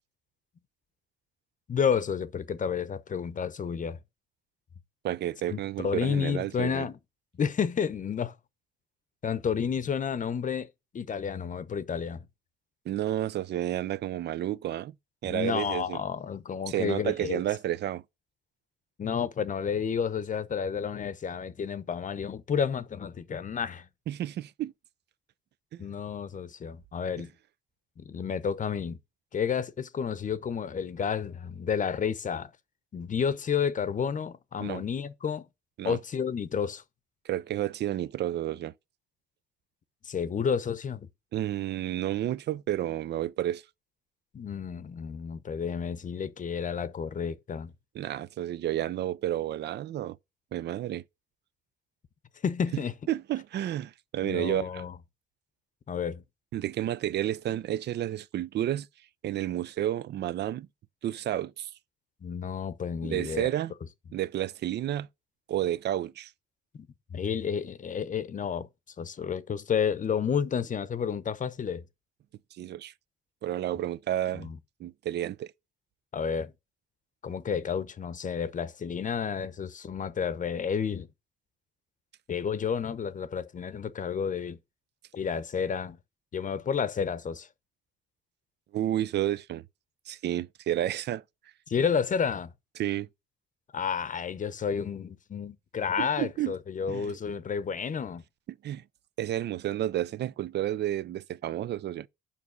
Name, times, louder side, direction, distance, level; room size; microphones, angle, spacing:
voice 1, 1.7-4.0 5.5-7.0 7.4-8.4 9.2-10.7 10.9-12.3 15.2-17.4 19.0-23.9 25.8-27.3 28.0-29.0 29.3-32.5 32.9-35.5 35.8-36.8 40.0-41.1 44.3-47.7 52.4-52.9 54.2-54.9 55.9-56.2 62.2-63.5 66.7-68.7 69.0-71.9 74.3-74.6 76.1-76.5 77.2-81.1 82.3-84.6 85.1-86.0 86.3-87.5 91.7-92.5 93.7-98.2, left 7 dB, 40° left, 0.8 m, -31 dB
voice 2, 5.0-6.9 12.9-14.9 15.2-16.0 16.7-18.0 24.1-24.7 25.7-25.9 27.2-27.3 34.6-34.8 35.8-36.0 37.3-38.7 41.3-43.6 47.9-50.2 50.5-51.0 52.7-52.8 53.1-54.8 56.5-58.9 59.2-60.7 61.0-61.7 63.0-63.7 64.1-65.1 65.5-66.3 72.6-72.9 73.4-74.5 74.8-75.5 88.7-89.6 90.1-91.2 92.8-93.1 96.0-96.5 96.9-97.2 98.5-98.8 99.2-102.1, right 12 dB, 60° right, 0.4 m, -31 dB
7.2 x 5.4 x 6.3 m
cardioid pair, 90°, 20 cm